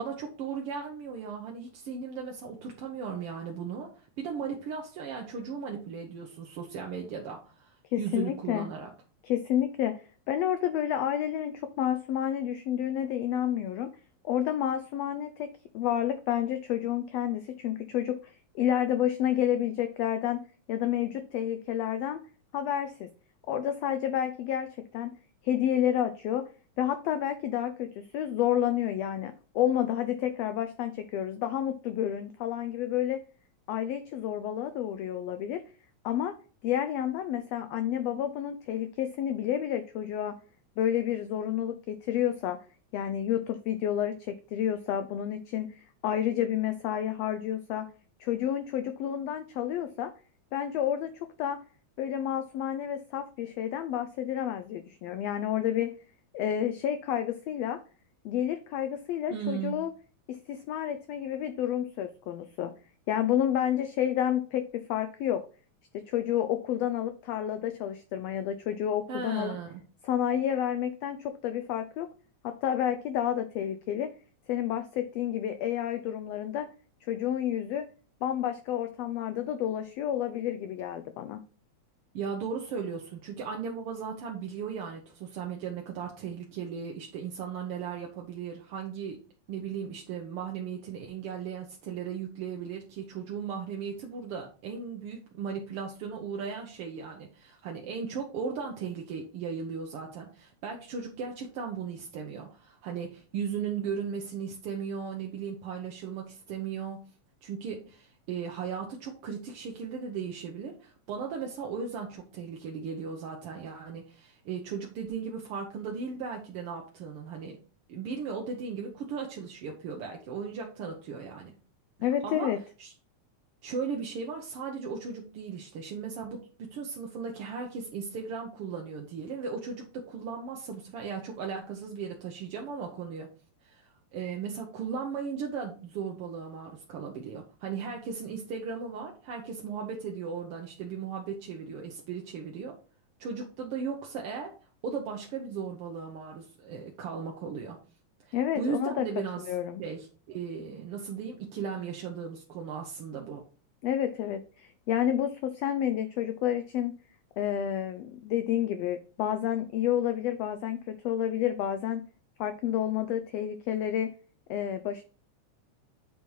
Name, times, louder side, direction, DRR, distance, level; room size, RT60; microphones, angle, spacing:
voice 1, 0.0-8.9 59.3-59.8 69.1-69.8 82.1-89.2 89.5-107.0 107.4-117.6 117.9-121.5 122.0-122.5 122.8-122.9 123.6-133.3 133.6-142.8 143.2-144.5 144.8-147.8 148.2-149.4 149.8-153.4, right 6 dB, 70° right, 1 dB, 1.4 m, -37 dB
voice 2, 7.9-8.7 9.2-13.9 14.2-20.4 20.7-22.2 22.5-23.1 23.5-25.1 25.4-26.4 26.8-33.2 33.7-35.6 36.0-36.4 36.6-40.3 40.8-42.6 42.9-47.9 48.2-50.1 50.5-51.1 51.4-51.6 52.0-55.9 56.3-57.8 58.2-59.9 60.3-62.7 63.1-65.4 65.9-69.5 70.0-72.1 72.4-74.1 74.5-76.7 77.0-77.9 78.2-81.4 122.0-122.6 148.3-149.0 149.4-149.8 153.8-156.9 157.4-162.0 162.4-164.1 164.5-165.0, left 10 dB, 85° left, 9 dB, 1.4 m, -30 dB
8.4 x 3.1 x 5.4 m, 0.38 s
omnidirectional pair, 3.4 m